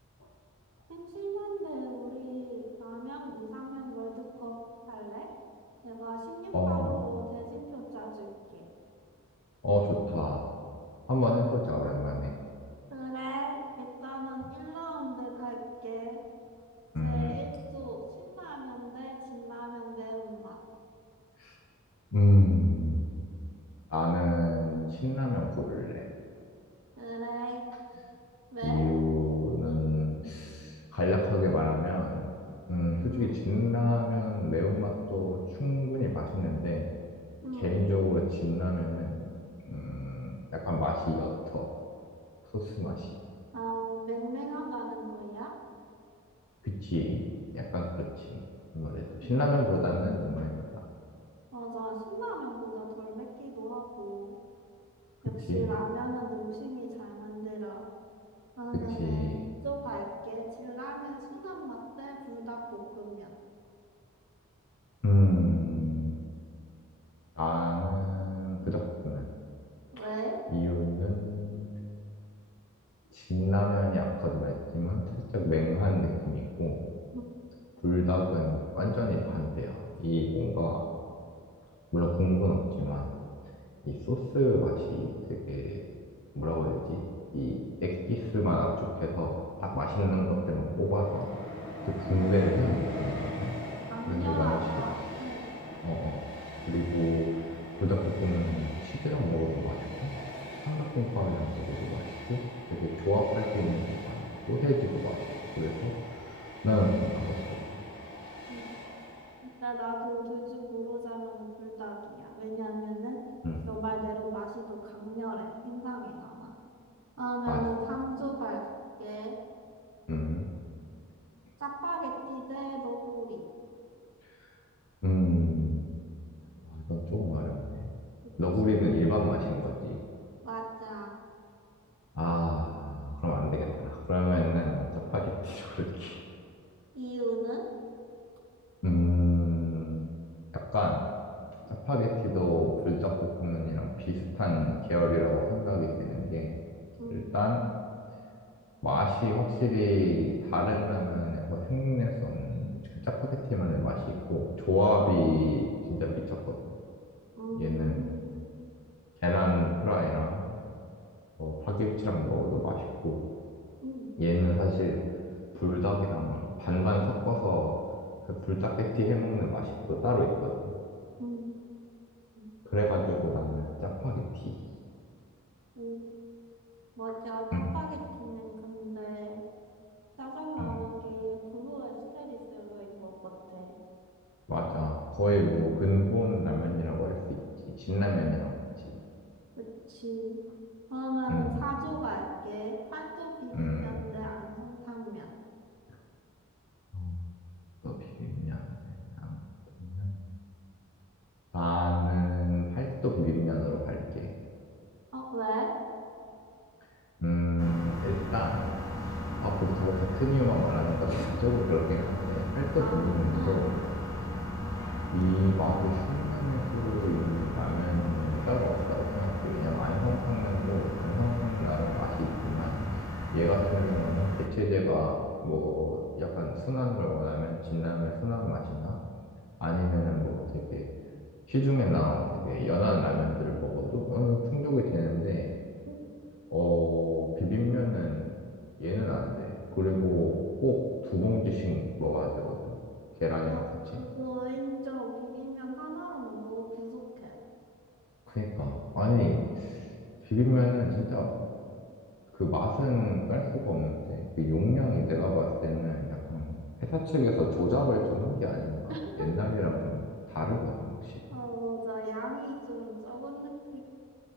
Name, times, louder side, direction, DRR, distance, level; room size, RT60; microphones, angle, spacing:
voice 1, 0.9-4.6 4.9-5.3 5.8-8.7 12.9-16.2 17.0-20.6 27.0-27.6 28.5-28.8 33.0-33.4 37.4-37.8 43.5-45.5 49.2-49.7 51.5-54.3 55.2-57.8 58.6-63.3 69.9-70.4 77.1-77.3 92.1-93.0 93.9-95.5 108.5-108.6 109.4-113.2 113.6-116.5 117.2-118.6 119.0-119.4 121.6-123.4 128.6-128.9 130.4-131.1 136.9-137.6 147.0-147.3 157.4-158.3 163.8-164.1 171.2-171.5 172.4-172.5 175.8-176.1 177.0-179.4 180.2-183.8 189.6-190.4 190.9-195.3 205.1-205.7 212.8-213.6 235.9-236.1 243.4-243.6 244.0-247.3 248.5-249.2 258.9-259.3 261.3-263.8, right 1 dB, 70° right, -1 dB, 1.0 m, -37 dB
voice 2, 6.5-7.0 9.6-10.4 11.1-12.3 16.9-17.4 21.4-21.5 22.1-23.0 23.9-26.0 28.6-32.3 32.7-36.9 37.6-39.3 39.7-41.7 42.5-43.1 46.6-47.2 47.5-48.4 48.7-50.8 55.5-55.7 59.0-59.5 65.0-66.2 67.4-69.3 70.5-71.7 73.1-76.8 77.8-80.9 81.9-83.1 83.8-85.8 86.3-87.0 87.3-91.3 91.8-93.6 94.1-94.6 95.8-96.2 96.7-97.5 97.8-100.1 100.5-105.3 105.6-105.9 106.6-107.6 113.4-113.6 117.5-117.6 120.1-120.5 125.0-125.9 126.6-127.9 128.4-130.0 132.1-136.2 138.8-140.1 140.5-141.0 141.6-146.6 147.1-147.6 148.8-156.6 157.6-158.1 159.2-160.6 161.4-163.2 164.2-165.0 165.5-167.7 168.3-170.7 172.6-174.5 177.5-177.7 180.6-180.7 184.5-187.4 187.7-188.5 191.3-191.6 193.5-193.9 196.9-197.1 197.8-198.7 199.2-199.4 199.8-200.2 201.5-204.3 207.2-208.6 209.4-213.7 215.1-223.0 223.3-229.0 229.6-230.8 231.5-235.5 236.5-238.3 238.8-242.7 243.2-243.6 248.3-249.8 250.2-251.3 252.3-261.1, left 1 dB, 85° left, -1 dB, 0.8 m, -29 dB
Train, 90.8-109.7, left 1 dB, 55° left, 1.9 m, -42 dB
sound 1, 207.6-224.5, left 1 dB, 15° left, 0.7 m, -35 dB
10.0 x 9.0 x 3.4 m, 2.5 s
head